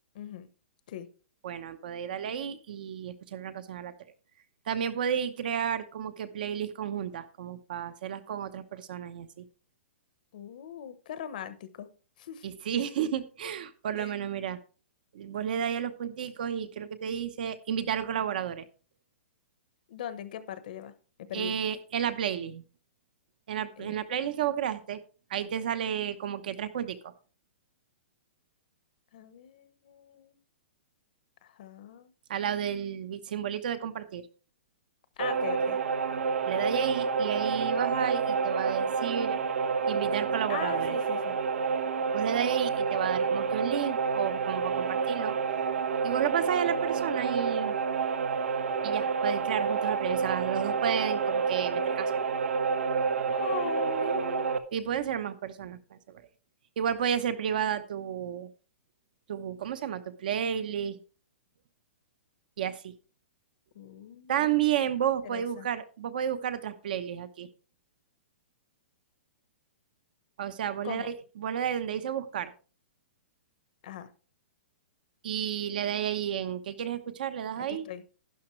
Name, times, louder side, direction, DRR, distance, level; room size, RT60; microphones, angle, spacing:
voice 1, 0.1-0.5 0.9-1.1 10.3-11.9 12.2-12.5 13.9-14.1 19.9-20.9 21.3-21.5 23.8-24.0 29.1-30.4 31.4-32.1 35.2-35.8 40.5-41.4 53.3-54.6 63.7-64.7 65.2-65.7 70.8-71.1 73.8-74.1 77.7-78.0, left 10 dB, 40° left, 13 dB, 0.9 m, -40 dB
voice 2, 1.4-3.9 4.7-9.4 12.4-14.6 15.1-18.6 21.3-22.6 23.5-25.0 25.3-27.0 32.3-34.3 36.5-39.4 39.9-41.0 42.1-45.3 46.0-47.8 48.8-52.1 54.7-56.2 56.8-58.5 59.3-60.9 62.6-62.9 64.3-67.5 70.4-72.5 75.2-77.9, right 9 dB, 45° right, 11 dB, 0.9 m, -32 dB
sound 1, 35.2-54.6, right 5 dB, 85° right, 1.2 m, -29 dB
12.5 x 9.9 x 3.2 m, 0.36 s
hypercardioid pair, 180°, 7 cm